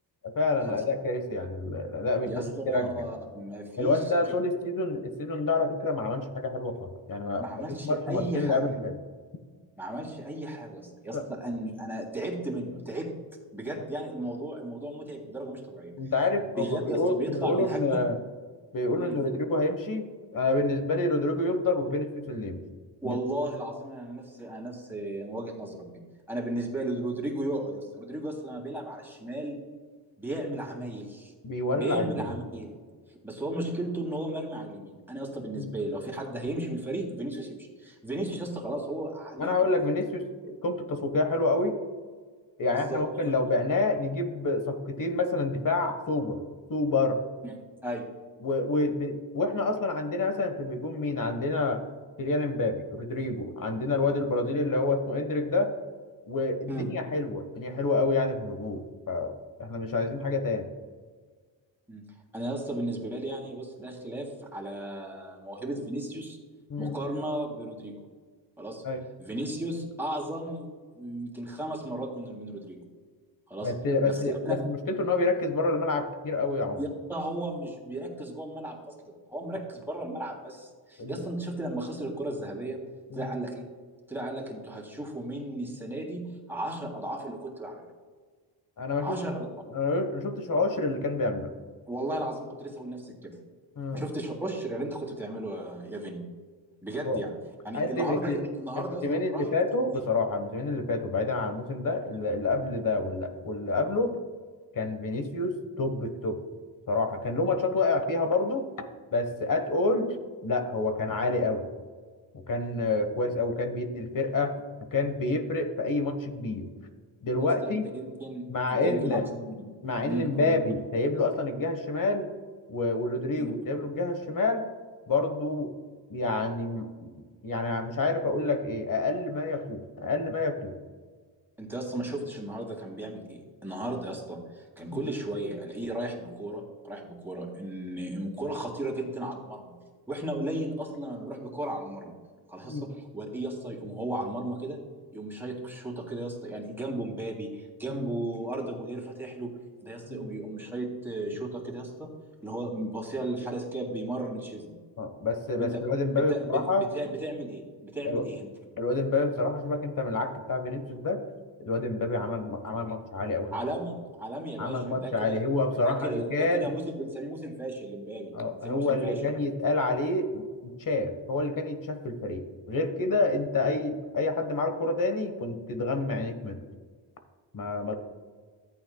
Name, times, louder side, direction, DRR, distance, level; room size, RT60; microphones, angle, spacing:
voice 1, 0.3-3.0 3.8-9.0 11.1-11.2 16.0-18.2 18.7-20.1 20.3-22.6 23.0-23.2 31.4-32.3 35.6-35.7 39.4-41.8 42.6-46.4 46.7-47.2 48.4-51.8 52.2-55.7 56.3-59.3 59.6-60.7 66.7-67.0 68.8-69.0 73.6-76.8 81.0-81.2 83.1-83.3 88.8-89.2 89.7-91.5 93.8-94.0 97.0-97.2 97.7-98.4 98.7-104.2 104.7-106.4 106.9-110.2 110.4-111.7 112.5-114.6 114.9-116.7 117.2-117.9 118.5-119.2 119.8-122.3 122.7-124.7 125.1-125.7 126.1-127.1 127.4-130.7 134.9-135.1 142.6-142.9 147.9-148.0 150.1-150.3 155.0-156.9 158.0-158.2 158.8-161.2 161.6-163.5 164.6-166.7 168.3-176.6 177.5-178.0, left 2 dB, 40° left, 8 dB, 1.4 m, -28 dB
voice 2, 2.3-4.0 7.4-8.6 9.8-13.1 13.5-15.9 16.4-18.0 19.0-19.2 23.0-29.6 30.2-31.3 31.7-32.7 33.2-39.7 42.6-43.0 47.4-47.5 47.8-48.1 56.7-56.9 61.9-62.1 62.3-66.4 66.8-68.0 68.6-68.8 69.2-70.7 70.9-72.8 73.5-73.7 74.0-74.7 76.8-82.8 83.1-83.6 84.1-87.8 89.0-89.5 91.8-93.4 93.9-96.2 96.8-97.3 97.6-99.5 99.7-99.9 117.4-118.4 118.7-119.7 120.0-120.6 123.4-123.5 131.6-139.8 140.1-142.2 142.5-144.8 145.1-149.5 149.8-152.1 152.4-154.7 155.6-155.8 156.1-158.5 163.5-165.4 165.8-169.2, right 1 dB, 5° right, -2 dB, 3.1 m, -35 dB
14.0 x 8.8 x 2.3 m, 1.5 s
cardioid pair, 75°, 48 cm